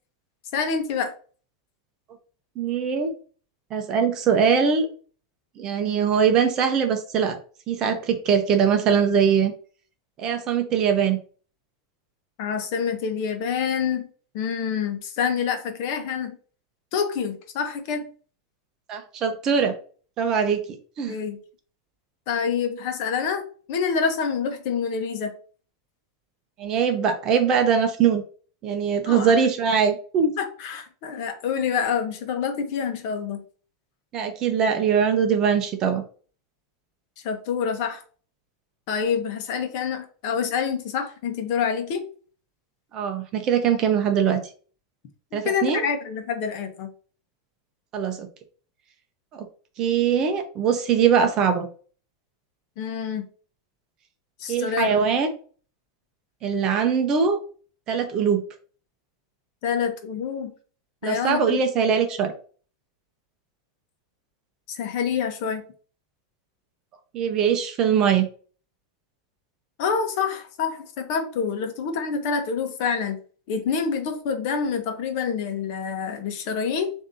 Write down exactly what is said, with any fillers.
سألي انت بقى. اوكي، هسألك سؤال. يعني هو يبان سهل بس لا، في ساعات تريكات كده، مثلا زي ايه عاصمة اليابان؟ عاصمة اليابان. امم استني، لا فاكراها انا. طوكيو، صح كده؟ صح، شطورة، برافو عليكي. مم. طيب هسأل انا، مين اللي رسم لوحة الموناليزا؟ يعني عيب بقى، عيب بقى، ده انا فنون، يعني اه. متهزريش معايا. لا قولي بقى، مش هتغلطي فيها ان شاء الله. لا اكيد، لا ليوناردو دافنشي طبعا. شطورة، صح. طيب هسألك انا، او اسألي انت، صح انت الدور عليكي. اه، احنا كده كام كام لحد دلوقتي؟ تلاتة كده اتنين. تعادل لحد الآن، اه. خلاص، اوكي. اوكي، بصي دي بقى صعبة. امم ايه استراليا. الحيوان اللي عنده ثلاث قلوب؟ ثلاث قلوب. لو حيوان. صعبة قولي لي اسهلها لك شوية. سهليها شوية. ايه، بيعيش في المية. اه صح صح، افتكرته الاخطبوط عنده ثلاث قلوب فعلا. اتنين بيضخوا الدم تقريبا لل... للشرايين،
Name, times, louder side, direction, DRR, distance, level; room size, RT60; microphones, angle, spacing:
voice 1, 0.5-1.1 12.4-14.1 14.3-16.4 16.9-18.1 21.1-21.4 22.3-23.4 23.7-25.3 29.1-29.3 30.4-33.4 37.2-38.0 38.9-42.0 45.3-46.9 52.8-53.2 54.4-54.9 59.6-60.5 61.0-61.6 64.7-65.6 69.8-73.2 73.5-76.9, left 6 dB, 45° left, 6 dB, 0.9 m, -27 dB
voice 2, 2.6-3.1 3.7-4.9 5.6-7.4 7.7-9.5 10.2-11.2 18.9-19.7 20.2-20.6 21.0-21.1 26.6-28.2 28.6-30.3 34.1-36.0 42.9-44.4 45.3-45.8 47.9-48.3 49.3-49.4 49.8-51.7 54.5-55.3 56.4-57.4 57.9-58.4 61.0-62.3 67.1-68.3, right 7 dB, 25° right, 6 dB, 0.6 m, -22 dB
7.0 x 2.7 x 2.7 m, 0.41 s
supercardioid pair, 165°, 2 cm